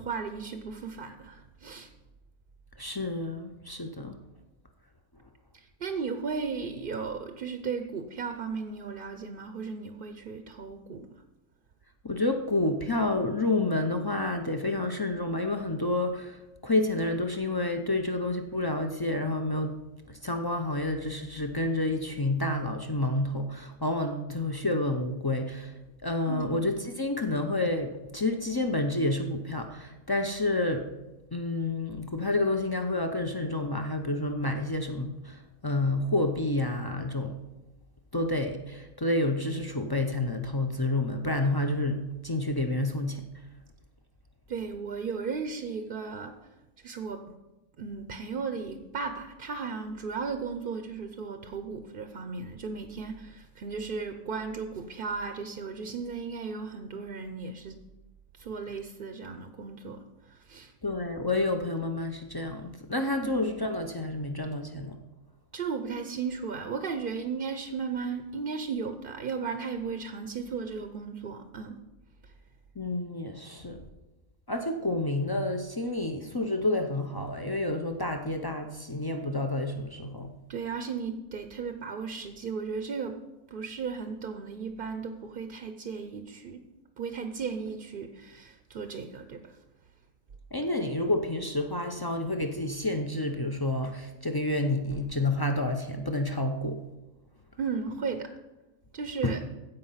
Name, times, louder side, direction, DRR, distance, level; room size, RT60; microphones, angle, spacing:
voice 1, 0.0-1.9 5.5-11.1 26.3-26.6 44.5-46.3 46.8-47.2 47.8-57.8 58.4-60.7 63.2-63.3 65.5-71.8 80.5-83.2 83.5-86.6 87.0-89.4 97.6-98.3 98.9-99.4, right 5 dB, 50° right, 7 dB, 0.7 m, -35 dB
voice 2, 2.8-4.2 12.0-19.8 20.1-25.7 26.0-30.9 31.3-37.4 38.1-43.3 60.8-65.0 72.8-73.8 74.5-80.4 90.5-96.8 99.2-99.4, left 2 dB, 40° left, 5 dB, 0.3 m, -29 dB
15.5 x 5.2 x 5.7 m, 1.0 s
omnidirectional pair, 1.5 m